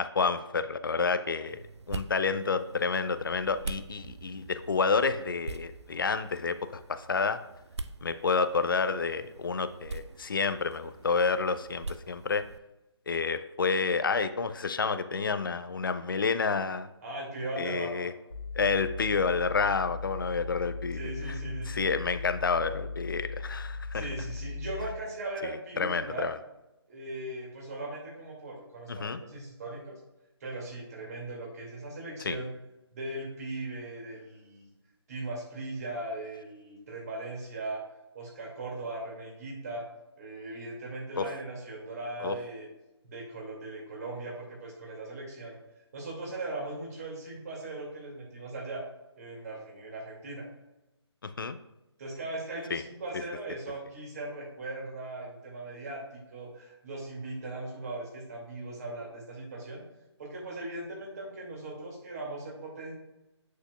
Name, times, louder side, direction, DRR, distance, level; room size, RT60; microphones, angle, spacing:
voice 1, 0.0-1.6 1.9-7.4 8.0-12.4 13.1-16.9 17.6-18.1 18.6-21.0 21.7-24.0 25.8-26.3 28.9-29.2 32.2-32.4 41.2-41.3 42.2-42.4 51.4-51.6 52.7-52.8, left 5 dB, 50° left, 12 dB, 0.5 m, -29 dB
sound 1, 1.5-12.6, right 3 dB, 75° right, 0.4 m, -44 dB
voice 2, 17.0-18.1 20.9-21.9 23.9-26.3 26.9-30.0 30.4-32.5 32.9-34.7 35.1-37.8 38.1-39.8 40.2-42.7 43.0-45.6 45.9-48.8 49.2-50.5 52.0-59.8 60.2-62.9, right 2 dB, 35° right, -2 dB, 2.1 m, -39 dB
sound 2, 18.3-25.1, left 3 dB, 80° left, 1.8 m, -38 dB
8.2 x 6.3 x 2.2 m, 0.95 s
figure-of-eight pair, 150°, 15 cm